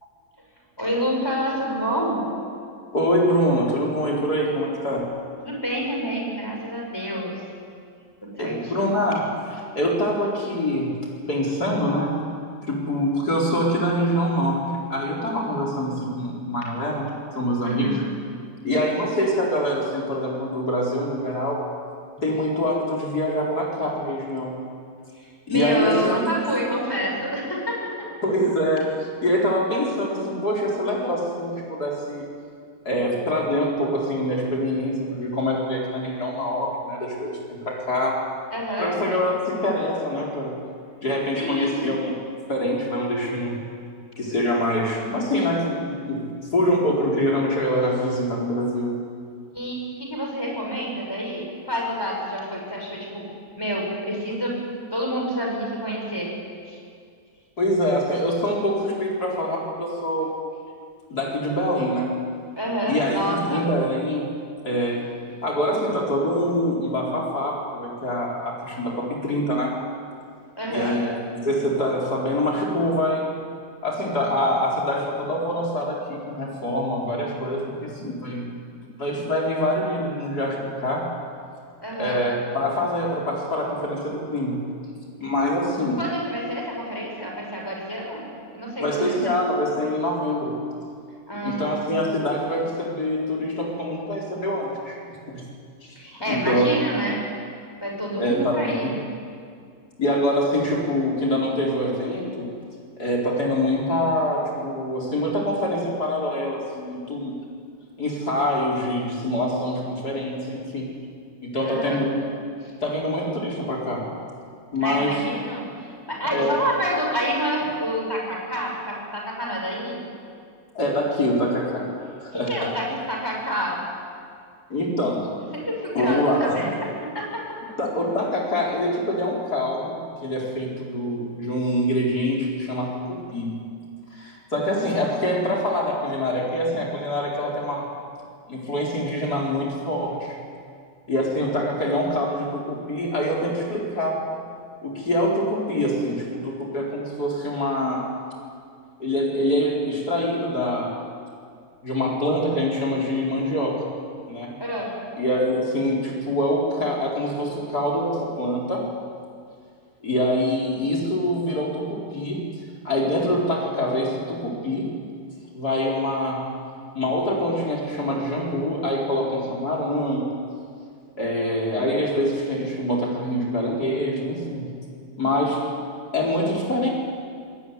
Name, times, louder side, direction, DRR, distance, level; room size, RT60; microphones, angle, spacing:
voice 1, 0.8-2.2 5.4-7.3 8.2-8.8 17.6-18.0 25.2-28.1 38.5-38.9 41.3-41.9 49.5-53.3 53.6-54.6 54.9-56.3 56.7-56.8 62.6-63.6 70.6-71.0 81.8-82.2 86.0-88.2 88.5-89.3 91.3-91.9 96.0-97.2 97.8-98.9 111.6-112.0 114.8-120.0 122.3-123.8 125.5-126.9 127.1-127.8 154.6-154.9, equal, 15° left, -1 dB, 6.4 m, -28 dB
voice 2, 2.9-5.1 8.4-10.9 11.3-12.2 12.7-17.1 17.3-18.0 18.6-21.6 22.2-24.6 25.5-26.2 28.2-32.2 32.8-38.2 38.8-40.6 41.0-42.1 42.5-43.6 44.2-49.0 57.6-60.3 61.1-62.1 62.9-64.3 64.6-65.0 65.3-69.7 70.7-71.2 71.4-73.3 73.8-78.5 79.0-81.1 81.9-84.6 85.2-86.0 88.8-90.6 91.4-95.0 95.3-95.4 95.8-95.9 96.2-96.7 98.2-98.9 100.0-102.5 103.0-107.4 108.0-110.9 111.4-112.2 112.8-114.0 114.7-115.2 116.3-116.6 120.7-121.9 122.2-122.7 124.7-125.3 125.9-126.6 127.8-133.5 134.1-137.9 138.5-140.3 141.1-144.2 144.8-148.0 149.0-150.9 151.8-153.8 154.3-154.5 155.2-158.9 160.0-162.4 162.8-164.9 165.5-166.4 166.9-170.3 171.2-174.7 175.2-175.6 176.1-176.9, equal, 90° left, -3 dB, 5.1 m, -25 dB
25.5 x 18.5 x 9.7 m, 2.2 s
omnidirectional pair, 1.6 m